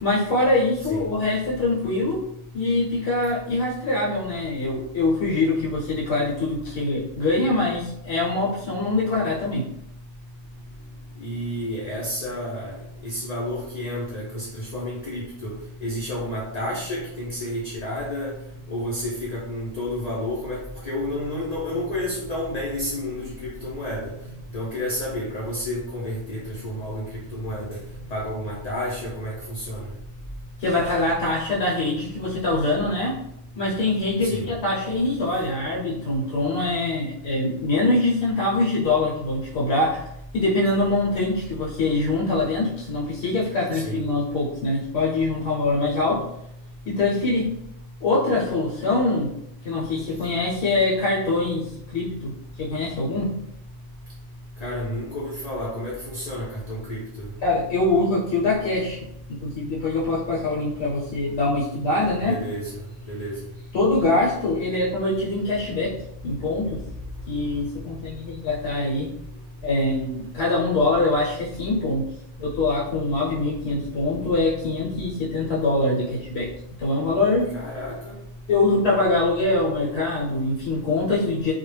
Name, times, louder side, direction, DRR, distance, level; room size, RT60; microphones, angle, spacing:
voice 1, 0.0-2.2 2.5-9.6 30.6-33.2 33.6-40.1 40.3-46.2 46.9-47.5 48.0-49.3 49.6-52.3 52.6-53.4 57.4-59.0 59.3-62.4 63.7-65.9 66.2-66.8 67.3-69.1 69.6-72.1 72.4-76.5 76.8-77.5 78.5-81.5, left 2 dB, 65° left, -5 dB, 0.9 m, -23 dB
voice 2, 11.2-12.8 13.0-15.5 15.8-18.3 18.7-24.1 24.5-27.8 28.1-29.9 34.2-34.5 43.7-44.0 54.6-57.2 62.2-62.7 63.1-63.4 77.5-78.2, left 1 dB, 45° left, -5 dB, 0.5 m, -30 dB
2.2 x 2.0 x 3.2 m, 0.77 s
omnidirectional pair, 1.2 m